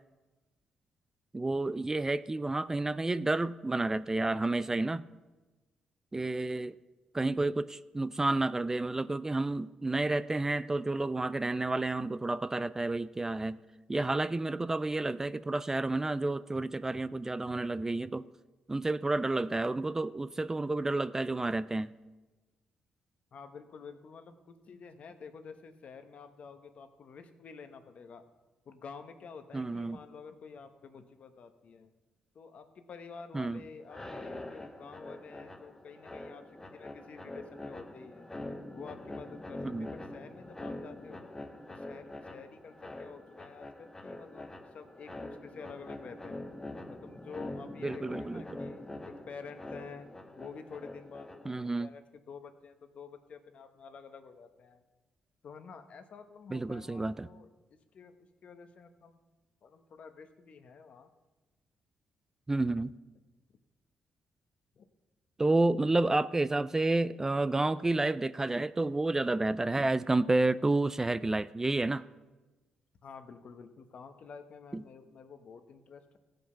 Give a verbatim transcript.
वो ये है कि वहाँ कहीं ना कहीं एक डर बना रहता है यार, हमेशा ही ना, कि कहीं कोई कुछ नुकसान ना कर दे। मतलब क्योंकि हम नए रहते हैं, तो जो लोग वहाँ के रहने वाले हैं उनको थोड़ा पता रहता है भाई क्या है ये। हालांकि मेरे को तो अब ये लगता है कि थोड़ा शहरों में ना जो चोरी चकारियाँ कुछ ज़्यादा होने लग गई है, तो उनसे भी थोड़ा डर लगता है उनको, तो उससे तो उनको भी डर लगता है जो वहाँ रहते हैं। हाँ बिल्कुल बिल्कुल, मतलब कुछ चीजें हैं, देखो जैसे शहर में आप जाओगे तो आपको रिस्क भी लेना पड़ेगा। और गांव में क्या होता है कि हम्म मान लो अगर कोई आप पे मुसीबत आती है, तो आपके परिवार वाले, हम्म आपके जो गांव वाले हैं, जो कहीं ना कहीं आपसे किसी ना किसी रिलेशन में होते ही हैं, वो आपकी मदद कर सकते हैं। बट हम्म शहर में जब आप जाते हो, तो शहर में शहरी कल्चर क्या हो चुका है आजकल कि मतलब सब एक दूसरे से अलग अलग रहते हैं। मतलब जो आप ये बिल्कुल देखोगे बिल्कुल ना कि बिल्कुल। एक पेरेंट्स हैं, वो भी थोड़े दिन बाद, हम्म मतलब हम्म पेरेंट्स के दो बच्चे हैं तो दो बच्चे अपने आप में अलग अलग हो जाते हैं। तो है ना, ऐसा मतलब होता बिल्कुल है सही वहाँ। बात है। तो इसके इसकी वजह से मतलब मतलब थोड़ा रिस्क भी है वहाँ। हम्म हम्म। तो मतलब आपके हिसाब से गांव की लाइफ देखा जाए तो वो ज़्यादा बेहतर है एज कंपेयर टू शहर की लाइफ, यही है ना? हाँ बिल्कुल बिल्कुल, गांव की लाइफ में मैं मेरे, मेरे को बहुत इंटरेस्ट है।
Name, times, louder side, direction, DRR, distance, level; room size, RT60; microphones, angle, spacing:
voice 1, 1.3-5.1 6.1-6.7 7.1-13.6 13.9-18.3 18.7-21.9 29.5-30.0 33.3-33.6 39.6-39.9 47.8-48.6 51.5-51.9 56.5-57.3 62.5-62.9 65.4-72.0 74.7-74.8, right 2 dB, 20° right, 16 dB, 0.3 m, -30 dB
voice 2, 23.3-28.2 28.7-31.9 32.3-38.3 38.7-41.3 41.7-46.4 46.9-50.1 50.4-51.5 51.8-54.8 55.4-59.2 59.6-61.1 64.7-64.8 73.0-76.2, left 5 dB, 60° left, 9 dB, 1.0 m, -49 dB
sound 1, 33.8-51.7, left 1 dB, 15° left, 1.0 m, -44 dB
15.5 x 5.3 x 5.6 m, 1.2 s
cardioid pair, 75°, 3 cm